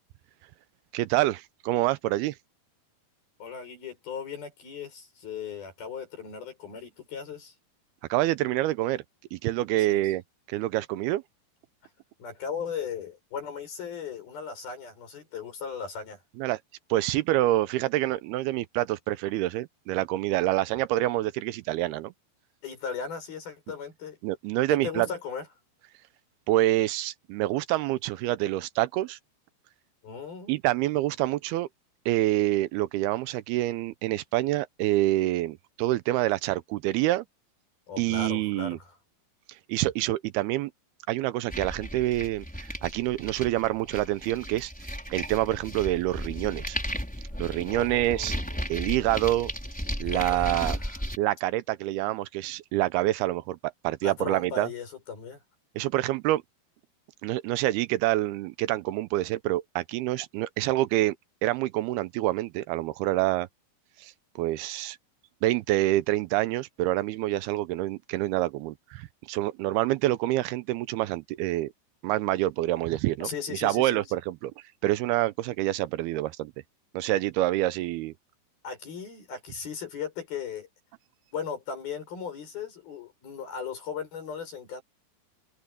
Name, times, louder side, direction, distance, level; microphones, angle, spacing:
voice 1, 0.9-2.4 8.1-9.0 9.3-10.2 10.5-11.2 16.4-16.6 16.9-22.1 24.2-25.1 26.5-29.2 30.5-31.7 32.1-37.3 38.0-38.8 39.7-40.7 41.1-44.7 45.1-46.8 47.4-48.4 48.7-49.5 50.0-50.8 51.2-54.7 55.8-56.4 57.2-61.2 61.4-63.5 64.0-65.0 65.4-71.7 72.0-74.5 74.8-76.5 76.9-78.1, right 16 dB, 80° right, 2.5 m, -27 dB
voice 2, 3.4-7.5 9.7-10.0 12.2-16.2 22.6-24.2 24.7-25.5 30.0-30.6 37.9-39.0 47.7-48.5 50.0-51.0 54.0-55.4 73.2-74.0 78.6-80.7 81.3-84.8, left 6 dB, 60° left, 9.1 m, -37 dB
sound 1, 41.5-51.2, equal, ahead, 5.0 m, -35 dB
omnidirectional pair, 4.8 m